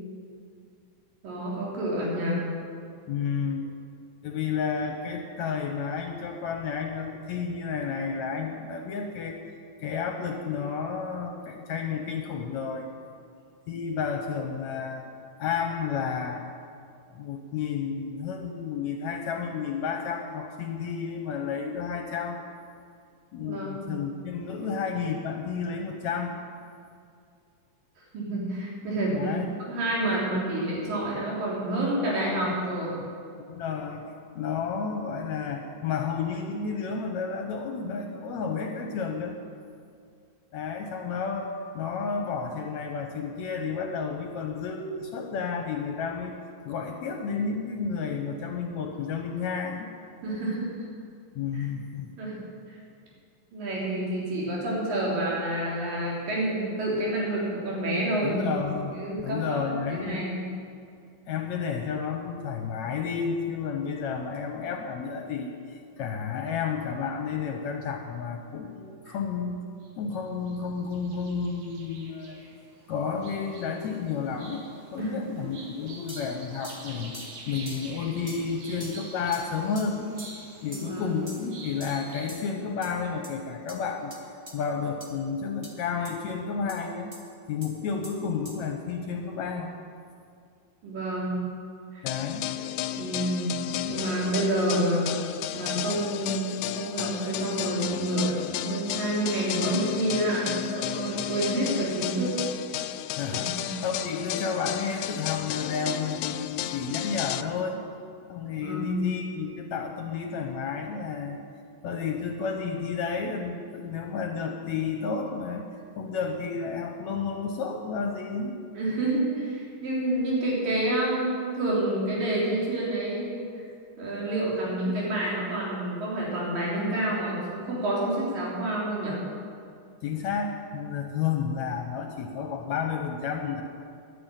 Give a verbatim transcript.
có cửa nhỉ. Ừm, Bởi vì là cái thời mà anh cho con nhà anh nó thi như này này là anh cũng đã biết cái cái áp lực nó cạnh tranh kinh khủng rồi. Thi vào trường là am là một nghìn, hơn một nghìn hai trăm, một nghìn ba trăm học sinh thi mà lấy có hai trăm. Ừm, Vâng. Trường chuyên ngữ hai nghìn bạn thi lấy một trăm. Bây giờ Đấy, cấp hai mà mà tỷ lệ chọi đã còn hơn cả đại học rồi. đúng rồi. Nó gọi là mà hầu như những cái đứa mà nó đã đỗ thì nó đã đỗ hầu hết các trường đấy. Đấy, xong nó nó bỏ trường này vào trường kia thì bắt đầu mới còn dư xuất ra thì người ta mới gọi tiếp đến những cái người một trăm linh một, một trăm linh hai. Ừ. Này thì, thì chỉ có trông chờ vào là là cái tự cái năng lực của con bé thôi, Đúng rồi, chứ cấp đúng học rồi đấy. thế này. Em cứ để cho nó thoải mái đi chứ còn bây giờ mà em ép cả nữa thì cả em cả bạn ấy đều căng thẳng mà cũng không không không không không, không có cái giá trị nhiều lắm. Tốt nhất là mình cứ vui vẻ mình học để mình ôn thi chuyên cấp ba sớm hơn thì cuối cùng Vâng. cũng chỉ là cái chuyên cấp ba thôi, mà kể cả các bạn vào được chất lượng cao hay chuyên cấp hai ấy, thì mục tiêu cuối cùng cũng là thi chuyên cấp ba. Vâng. Đấy. Ừm, nhưng mà bây giờ là không không học cái xong rồi một người hai mươi ngày nữa mới thi lại, con quên hết cả kiến thức. À, không thì cứ cho bạn ấy tự học rồi rèn, mình chỉ nhắc nhở thôi. Không thì đi Vâng. thi thì cứ tạo tâm lý thoải mái là có gì cứ có gì thì đấy, nếu mà được thì tốt, mà không được thì lại học lông lông sốt bao gì. nhưng nhưng cái cái um, thường cái đề thi chuyên đấy, ờ, liệu rằng những cái bài nó toàn có phải toàn bài nâng cao mà không có trong sách giáo khoa không nhỉ? Chính xác, thường là nó chỉ có khoảng ba mươi phần trăm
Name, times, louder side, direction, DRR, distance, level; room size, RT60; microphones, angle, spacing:
voice 1, 1.2-2.4 23.4-23.8 28.1-29.4 29.7-32.9 50.2-50.7 51.6-51.7 52.2-52.4 53.5-58.4 58.9-59.6 59.9-60.4 69.1-69.2 75.0-75.1 80.7-81.2 90.8-91.4 91.9-92.1 92.6-92.7 92.9-95.1 95.5-102.3 103.3-103.7 108.6-109.0 118.8-123.5 124.0-129.2, right 1 dB, 85° right, -5 dB, 5.1 m, -28 dB
voice 2, 3.1-3.7 4.2-9.4 9.8-12.9 13.7-15.0 15.4-16.4 17.1-22.4 23.3-26.4 29.1-29.6 30.0-30.4 32.4-32.6 33.0-33.1 33.4-39.4 40.5-46.4 46.7-49.9 51.4-52.1 58.2-58.9 59.2-60.4 61.3-69.6 70.0-72.4 72.9-74.7 74.9-77.2 77.5-80.1 80.6-87.1 87.5-89.7 92.0-92.5 103.2-107.8 108.3-111.4 111.8-115.7 116.0-118.6 130.0-133.6, left 6 dB, 70° left, 3 dB, 2.0 m, -31 dB
sound 1, 69.8-70.2 70.5-82.3, right 3 dB, 65° right, 3.1 m, -47 dB
HH Closed, 76.1-76.3 76.6-76.8 77.1-77.3 77.6-77.8 78.3-78.5 78.8-79.0 79.3-79.4 79.7-79.9 80.2-80.4 80.7-80.9 81.3-81.5 81.8-82.0 82.3-82.5 82.8-82.9 83.2-83.3 83.7-83.8 84.1-84.2 84.5-84.6 85.0-85.1 85.6-85.7 86.0-86.1 86.7-86.8 87.1-87.2 87.6-87.7 88.0-88.2 88.4-88.6, equal, 45° right, 0.3 m, -43 dB
sound 2, 92.1-107.4, left 13 dB, 85° left, 1.6 m, -33 dB
11.0 x 9.4 x 9.1 m, 2.4 s
omnidirectional pair, 3.8 m